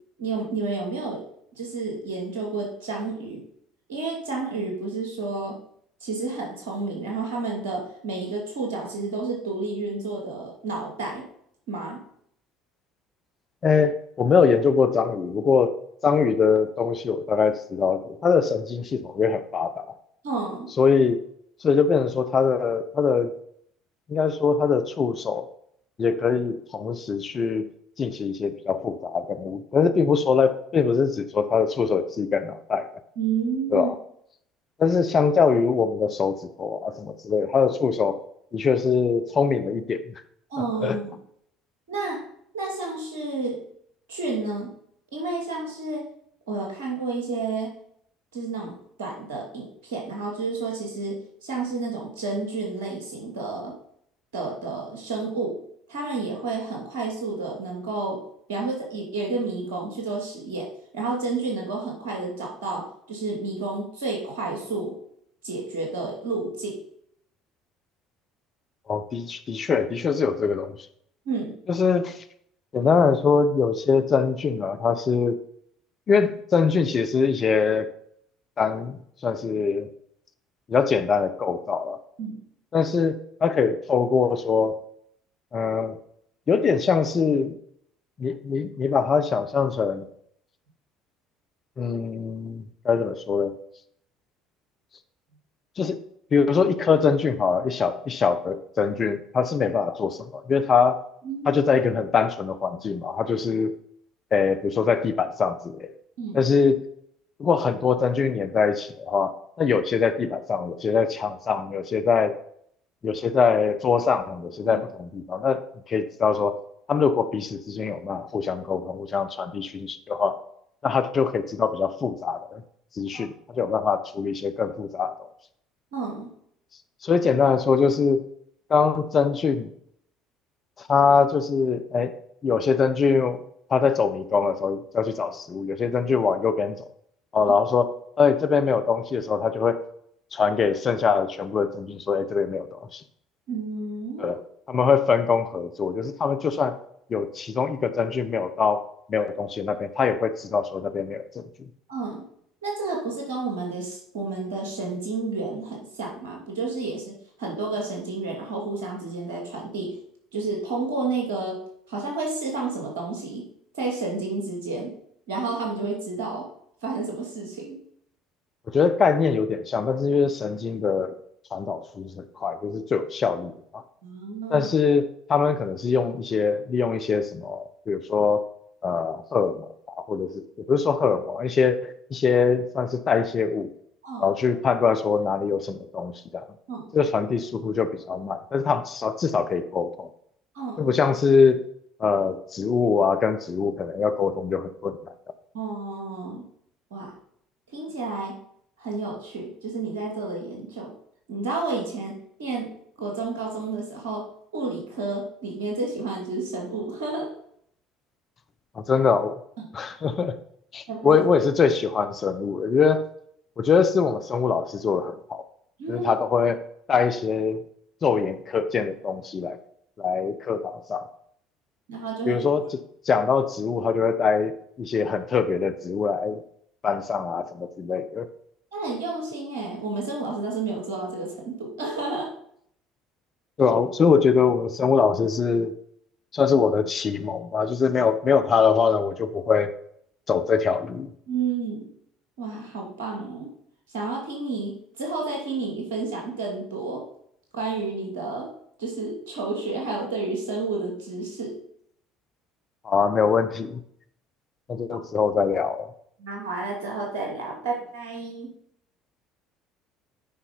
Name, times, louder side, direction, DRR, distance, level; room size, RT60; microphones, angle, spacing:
voice 1, 0.2-1.2 1.5-3.4 3.9-5.6 6.0-11.3 11.7-12.0 20.2-20.7 33.2-33.9 40.5-41.2 41.9-42.2 42.5-43.6 44.1-44.7 45.1-46.1 46.5-47.8 48.3-53.8 54.3-55.6 55.9-58.2 58.5-65.0 65.4-66.8 71.3-71.5 82.2-82.4 101.2-101.6 106.2-106.4 114.6-114.8 123.1-123.2 125.9-126.3 143.5-144.4 151.9-152.2 152.6-160.0 160.3-161.6 161.9-163.5 163.7-164.9 165.3-166.5 166.8-167.8 174.0-174.7 184.0-184.3 186.7-186.9 190.5-190.9 195.5-196.5 196.9-197.1 197.7-198.4 198.8-200.9 201.3-204.3 204.5-207.3 210.9-211.2 215.8-216.1 221.9-222.5 228.7-232.3 241.3-241.9 242.4-243.5 243.9-247.0 247.5-248.5 248.8-251.6 256.2-258.5, right 3 dB, 80° right, 0 dB, 2.6 m, -30 dB
voice 2, 13.6-15.7 16.0-19.9 20.8-21.2 21.6-23.3 24.1-25.5 26.0-27.7 28.0-32.9 33.7-33.9 34.8-38.2 38.5-40.0 40.8-41.0 68.9-70.8 71.7-72.2 72.7-75.4 76.1-77.9 78.6-79.9 80.7-82.0 82.7-84.8 85.5-86.0 86.5-87.6 88.2-90.1 91.8-93.6 95.8-96.0 96.3-101.0 101.5-103.7 104.3-105.9 106.3-106.8 107.4-112.4 113.0-116.6 116.9-120.4 120.8-122.6 122.9-125.2 127.0-128.2 128.7-129.7 130.9-132.1 132.4-133.4 133.7-136.8 137.3-137.9 138.2-139.8 140.3-143.0 144.2-144.4 144.7-146.8 147.1-151.5 168.7-171.2 171.5-173.8 174.5-178.4 178.8-183.7 184.2-186.5 186.9-190.1 190.8-191.6 192.0-195.0 208.8-209.4 209.7-210.4 210.7-213.1 213.6-215.4 215.9-216.6 216.9-217.6 218.0-219.6 220.0-221.1 222.3-222.7 223.0-226.4 226.8-228.3 233.6-235.7 236.3-239.7 240.3-241.1 252.8-253.8 254.7-255.9, left 5 dB, 40° left, 11 dB, 0.9 m, -23 dB
9.0 x 5.5 x 5.2 m, 0.68 s
hypercardioid pair, 65°, 0 cm